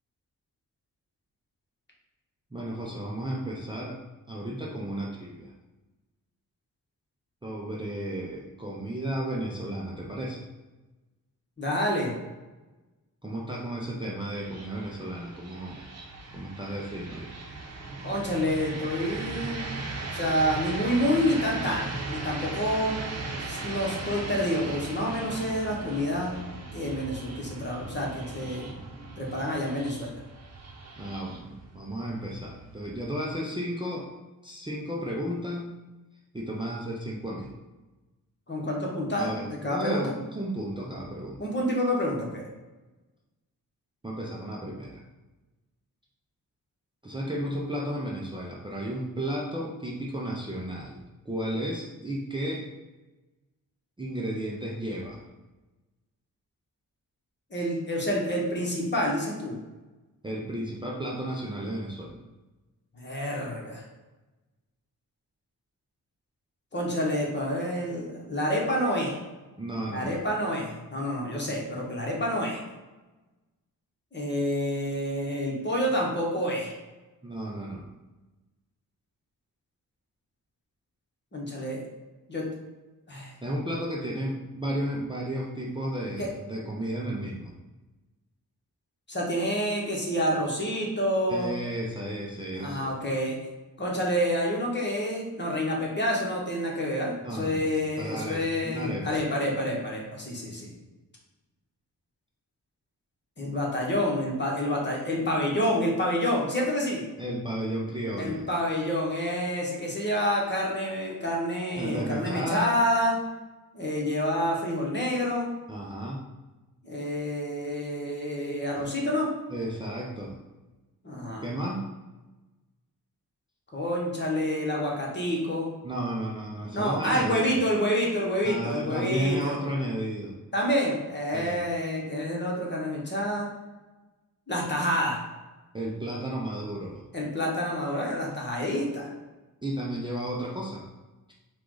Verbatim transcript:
Bueno, José, vamos a empezar ahorita con una trivia sobre comida venezolana, ¿te parece? ¿Cómo estás con ese tema de comida venezolana? ¿Cómo, cómo estás de fino ahí? Cónchale, estoy, o sea, ni muy muy ni tan tan, ni tampoco no estoy perdido, pero si más o menos sé de la comida eh, venezolana que se tra- o sea, que se preparan allá en Venezuela. Ah, bueno, vamos a empezar. Te voy- Yo te voy a hacer cinco, cinco preguntas y tú me vas a hacer cinco a mí. ¿Con cuántos A puntajes ver, de cada eh, pregunta? un punto cada pregunta. Un puntico por pregunta, ok. Vamos a empezar con la primera. Tú sabes que hay muchos platos en Venezuela, pero hay un plato típico nacional. ¿Cuál es y qué ingredientes lleva? El, el- o sea, el, el principal, dices tú. El principal plato nacional de Venezuela. Verga. Cónchale, pa ver, la arepa no es. No, La no, no. arepa no es. No, no, no, yo sé, pero que la arepa no es. Eh, el pollo tampoco es. No, no, no. Cónchale, yo. Es un plato que tiene varios, varios tipos de, ¿Qué? de comida en el mismo. O sea, tiene que si arrocito. Esa, ese, Ah, ese. ok. Cónchale, hay uno que es. No, reina pepiada, eso no tiene nada que ver, ¿ah? No, Eso no, no. Eso es es, eso arepa, una es arepa. arepa, arepa, arepa, arepa. Sí, sí, sí. El batallón, el, pa- el, bata- el pabellón, el pabellón. ¿Cierto que sí? El pabellón criollo. El pabellón es que se lleva carne, carne, Carne carne mechada. mechada, eh, lleva frijol negro, Ajá. eh, arrocito, ¿no? Exacto. ¿Qué Ajá. más? Cónchale, el aguacatico. No, no, no, no. Eso es un No, ah, el añadido. huevito, el huevito, el huevito, el Ah, también es huevito. otro añadido. También, Sí. eh, ¿qué es el otro? Carne mechada. Las tajadas. El plátano maduro. El plátano maduro, las tajaditas. Y también lleva otra cosa.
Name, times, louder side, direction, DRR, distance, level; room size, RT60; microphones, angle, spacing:
voice 1, 2.5-4.0 4.3-5.5 7.4-10.5 13.2-15.8 16.3-17.3 31.0-34.1 34.4-35.7 36.3-37.5 39.2-41.4 44.0-45.0 47.0-52.7 54.0-55.2 60.2-62.2 69.6-70.2 77.2-77.9 83.4-87.5 91.3-92.9 97.2-99.0 107.2-108.5 111.8-112.7 115.7-116.2 118.8-118.9 119.5-120.4 121.3-121.8 125.8-127.6 128.4-130.3 131.3-131.6 135.7-137.0 139.6-140.8, right 1 dB, 15° right, -3 dB, 0.6 m, -33 dB
voice 2, 11.6-12.1 18.0-19.6 20.1-22.9 23.5-26.4 26.7-28.7 29.2-30.1 38.5-40.1 41.4-42.5 57.5-59.5 62.9-63.8 66.7-69.2 69.9-72.6 74.1-76.8 81.3-81.8 82.3-82.4 83.1-83.3 86.2-86.3 89.1-91.5 92.5-93.4 93.8-100.7 103.4-107.0 108.2-113.2 113.7-115.5 116.8-119.3 121.0-121.4 123.7-125.7 126.7-129.5 130.5-133.5 134.5-135.2 137.1-139.1, equal, 30° left, -2 dB, 1.3 m, -28 dB
sound 1, 14.3-33.3, right 3 dB, 45° right, 0.9 m, -38 dB
4.5 x 2.5 x 3.8 m, 1.1 s
cardioid pair, 75°, 34 cm